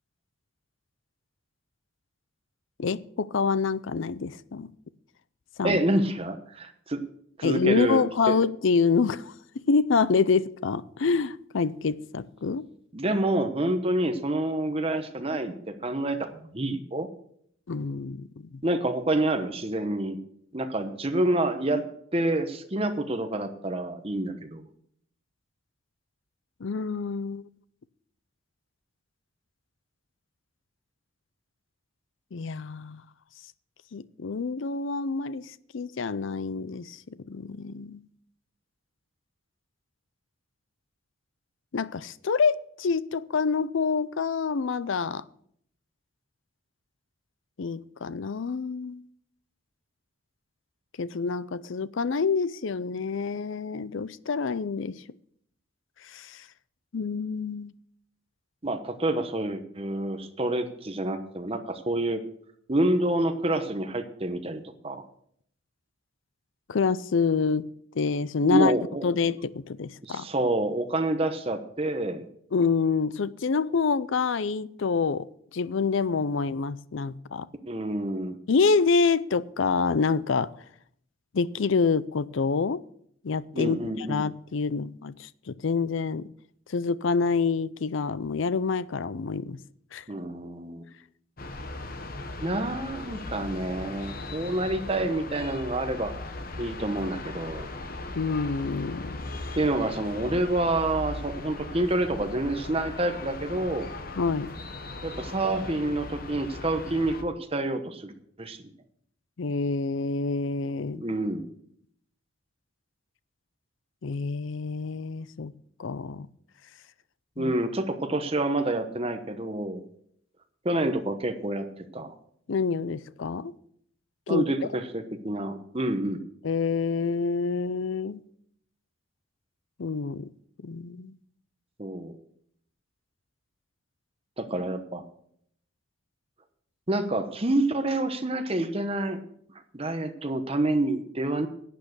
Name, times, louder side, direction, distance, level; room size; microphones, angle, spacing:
voice 1, 2.8-4.7 5.6-5.8 7.4-12.7 17.7-18.6 26.6-27.5 32.3-33.0 33.9-38.1 41.7-45.2 47.6-49.0 51.0-55.0 56.1-56.5 56.9-57.7 66.7-67.7 67.9-68.7 69.0-70.3 72.5-75.3 75.5-77.5 78.5-80.5 81.3-82.8 83.2-86.3 86.7-89.6 89.9-90.0 98.1-99.2 104.2-104.5 109.4-111.0 114.0-115.5 115.8-116.3 117.4-117.5 122.5-123.5 124.3-124.5 126.4-128.2 129.8-130.3 130.6-131.2, left 5 dB, 65° left, 0.5 m, -27 dB
voice 2, 5.6-7.0 7.4-8.0 12.9-17.1 18.6-20.2 20.5-21.8 22.1-24.6 58.6-62.2 62.7-65.0 68.4-69.0 70.0-72.3 77.7-78.4 83.5-84.2 90.1-90.9 92.4-96.1 96.6-97.7 99.5-103.9 105.0-108.1 108.4-108.6 110.9-111.5 117.4-119.8 120.6-121.7 121.9-122.1 124.3-126.2 131.8-132.1 134.4-135.0 136.9-139.2 139.7-141.5, right 1 dB, 30° right, 1.0 m, -28 dB
sound 1, 91.4-107.2, left 2 dB, 45° left, 1.1 m, -38 dB
11.5 x 8.5 x 6.7 m
head